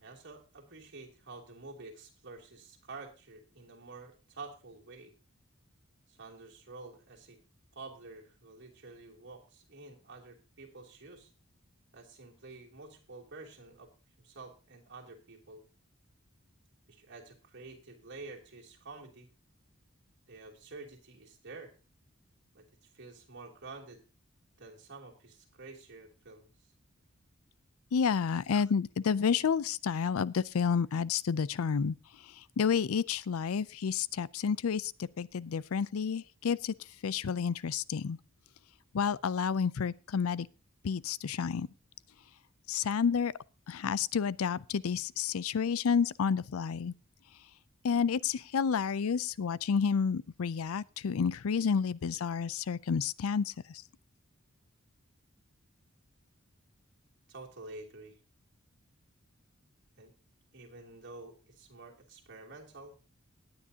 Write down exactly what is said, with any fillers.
I also appreciate how the movie explores his character in a more thoughtful way. Sanders' role as a cobbler who literally walks in other people's shoes lets him play multiple versions of himself and other people, which adds a creative layer to his comedy. The absurdity is there, but it feels more grounded than some of his crazier films. Yeah, and the visual style of the film adds to the charm. The way each life he steps into is depicted differently gives it visually interesting, while allowing for comedic beats to shine. Sandler has to adapt to these situations on the fly, and it's hilarious watching him react to increasingly bizarre circumstances. Totally agree. And even though it's more experimental,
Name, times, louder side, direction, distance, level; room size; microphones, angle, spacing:
voice 1, 0.0-5.1 6.1-7.4 7.7-11.3 11.9-13.9 14.2-15.6 16.9-19.3 20.3-21.7 22.5-24.0 24.6-26.5 57.3-58.2 60.0-60.1 60.5-63.0, right 3 dB, 55° right, 2.9 m, -49 dB
voice 2, 27.9-32.0 32.4-36.7 37.0-38.2 38.9-40.5 40.8-41.7 42.7-43.3 43.7-46.9 47.8-53.8, left 6 dB, 90° left, 0.4 m, -30 dB
18.0 x 9.7 x 2.8 m
head